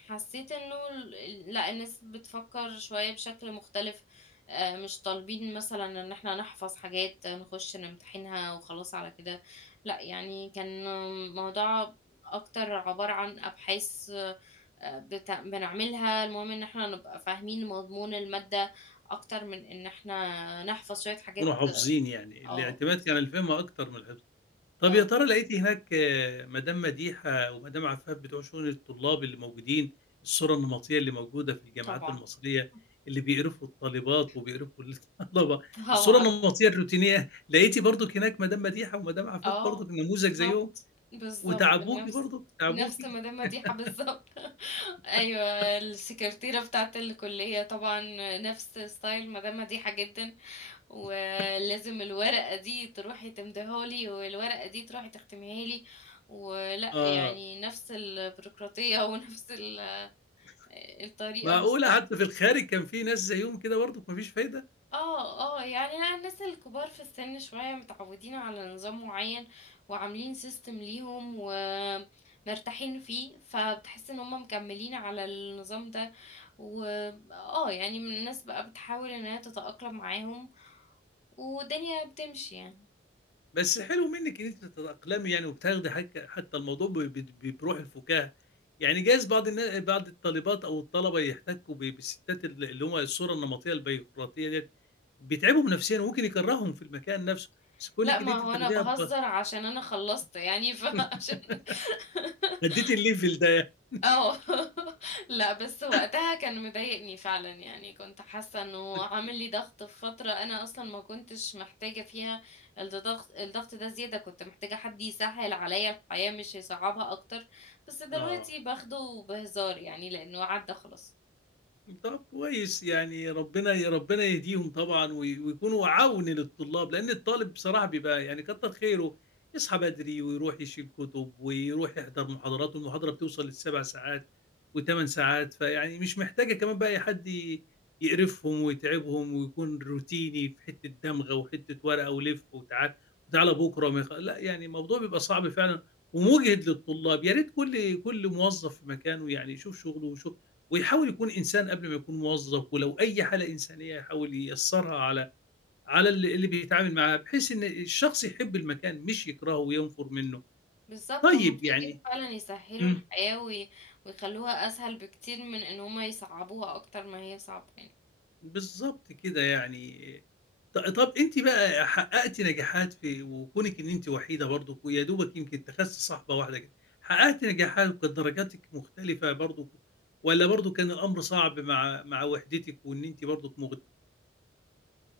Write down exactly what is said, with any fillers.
حسيت إنه ال لأ، الناس بتفكّر شوية بشكل مختلف، آآ مش طالبين مثلًا إن إحنا نحفظ حاجات نخش نمتحنها وخلاص على كده، لأ، يعني كان الموضوع أكتر عبارة عن أبحاث آآ بت بنعملها، المهم إن إحنا نبقى فاهمين مضمون المادة أكتر من إن إحنا نحفظ شوية حاجات. تكونوا حافظين يعني، آه، الاعتماد كان على الفهم أكتر من الحفظ. طب يا آه. ترى لقيتِ هناك مدام مديحة ومدام عفاف بتوع شؤون الطلاب اللي موجودين، الصورة النمطية اللي موجودة في الجامعات طبعًا، المصرية، اللي بيقرفوا الطالبات وبيقرفوا الطلبة، الصورة طبعًا، النمطية الروتينية، لقيتِ برضك هناك مدام مديحة ومدام عفاف برضك آه، نموذج زيهم، بالضبط، بالضبط، وتعبوكِ نفس برضه، تعبوكِ؟ نفس مدام مديحة بالضبط. أيوه، السكرتيرة بتاعة الكلية طبعًا نفس ستايل مدام مديحة جدًا، ولازم الورقة دي تروحي تمضيها لي، والورقة دي تروحي تختميها لي، ولأ آه. يعني نفس البيروقراطية ونفس ال الطريقة معقولة بالضبط. حتى في الخارج كان في ناس زيهم كده برضك ما فيش فايدة؟ آه، آه، يعني لأ الناس الكبار في السن شوية متعودين على نظام معين، وعاملين system ليهم ومرتاحين فيه، فبتحس إن هُم مكملين على النظام ده، و آه، يعني من الناس بقى بتحاول إن هي تتأقلم معاهم، والدنيا بتمشي يعني. بس حلو منِّك إن أنتِ تتأقلمي يعني وبتاخدي حك حتى الموضوع ب ب ب بروح الفُكاهة، يعني جايز بعض النا بعض الطالبات أو الطلبة يحتكّوا ب بالستات ال اللي هُم الصورة النمطية البيروقراطية ديّة، بيتعبهم نفسيًا وممكن يكرّههم في المكان نفسه، بس لأ كونِك إن ما أنتِ هو أنا تاخديها ب باهزر عشان أنا خلّصت يعني فعشان أدّيتِ الlevel ده يعني. آه. لأ، بس وقتها كان مضايقني فعلًا، يعني كنت حاسة إنه عامل لي ضغط في فترة أنا أصلًا ما كنتش محتاجة فيها الضغط الضغط ده زيادة، كنت محتاجة حد يسهّل عليَّ الحياة مش يصعّبها أكتر، بس آه. دلوقتي باخده بهزار يعني لإنه عدّى خلاص. طب كويس، يعني ربنا ي ربنا يهديهم طبعًا وي ويكونوا عَوْن للطلاب، لإن الطالب بصراحة بيبقى يعني كتّر خيره يصحى بدري ويروح يشيل كُتب ويروح يحضر محاضرات والمحاضرة بتوصل للسبع ساعات و8 ساعات، فيعني مش محتاجة كمان بقى حد ي يقرفهم ويتعبهم ويكون روتيني في حتّة دمغة وحتّة ورقة ولِف وتعال وتعالَ بُكرة وما يخ لأ، يعني الموضوع بيبقى صعب فعلًا ومُجهِد للطلاب، يا ريت كل كل موظف في مكانه يعني يشوف شغله وشغ ويحاول يكون إنسان قبل ما يكون موظف، ولو أي حالة إنسانية يحاول ييسّرها على على ال اللي بيتعامل معاه، بحيث إن الشخص يحب المكان مش يكرهه وينفر منه. بالضبط، هُم طيب محتاجين يعني فعلًا يسهّلوا إمم، الحياة وي ويخلّوها أسهل بكتير من إن هُم يصعّبوها أكتر ما هي صعبة يعني. بالضبط كده يعني. ط طب أنتِ بقى حققتِ نجاحات في وكونِك إن أنتِ وحيدة برضه ويا دوبك يمكن اتخذتِ صاحبة واحدة كده، حققتِ نجاحات وكانت درجاتِك مختلفة برضه والّا برضه كان الأمر صعب مع مع وحدتِك وإن أنتِ برضه مغ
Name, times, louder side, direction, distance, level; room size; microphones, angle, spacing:
voice 1, 0.0-11.9 12.2-21.8 22.4-22.7 24.9-25.0 31.9-32.2 35.8-36.2 39.4-39.8 40.4-40.5 41.1-42.1 42.7-60.1 60.4-61.9 64.9-80.8 81.4-82.8 98.0-103.0 104.0-121.1 160.9-167.9, left 3 dB, 35° left, 1.2 m, -35 dB
voice 2, 21.4-24.2 24.8-29.9 30.2-32.7 33.1-33.5 33.8-35.0 35.3-35.6 36.0-39.4 39.6-40.7 41.4-42.9 56.9-57.4 61.4-64.6 83.5-88.3 88.8-94.6 95.2-97.5 97.8-98.4 98.7-99.1 100.9-101.0 102.6-103.6 103.9-104.0 105.9-106.0 118.1-118.4 121.9-129.1 129.5-134.2 134.7-137.6 138.0-140.5 140.8-141.5 141.8-142.9 143.3-145.8 146.1-150.2 150.7-155.3 155.9-160.4 161.2-161.9 162.8-163.0 168.4-168.9 169.2-170.2 170.7-176.6 177.0-178.5 178.7-179.7 180.2-183.8, left 4 dB, 60° left, 0.5 m, -28 dB
7.7 x 2.7 x 5.1 m
head